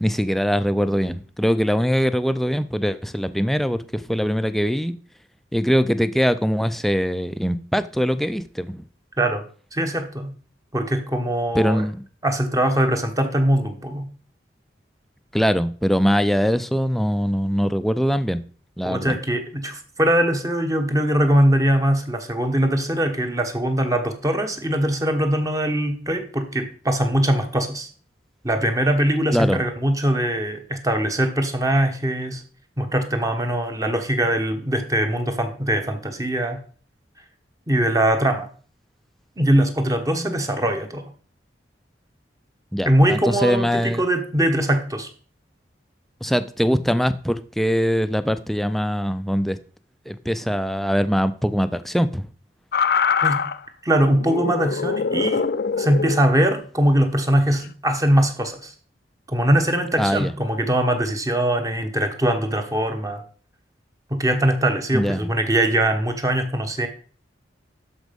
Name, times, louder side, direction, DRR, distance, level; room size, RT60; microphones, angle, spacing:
voice 1, 0.0-4.9 5.5-8.9 11.5-12.0 15.3-18.4 18.8-19.2 29.3-29.6 40.2-40.3 42.7-44.1 46.2-49.6 50.1-52.3 60.0-60.3 64.9-65.3, equal, ahead, 11 dB, 0.5 m, -22 dB
voice 2, 9.7-10.3 10.7-11.8 12.2-14.1 18.8-27.9 28.4-32.4 32.8-36.6 37.7-38.5 39.4-41.1 42.8-45.1 53.2-53.4 53.8-55.4 55.8-58.7 59.3-63.2 64.1-66.9, right 1 dB, 20° right, 6 dB, 1.3 m, -21 dB
sound 1, 52.7-53.6 54.1-56.3 57.5-57.7, left 6 dB, 60° left, 0.5 m, -23 dB
12.5 x 5.2 x 5.3 m, 0.42 s
head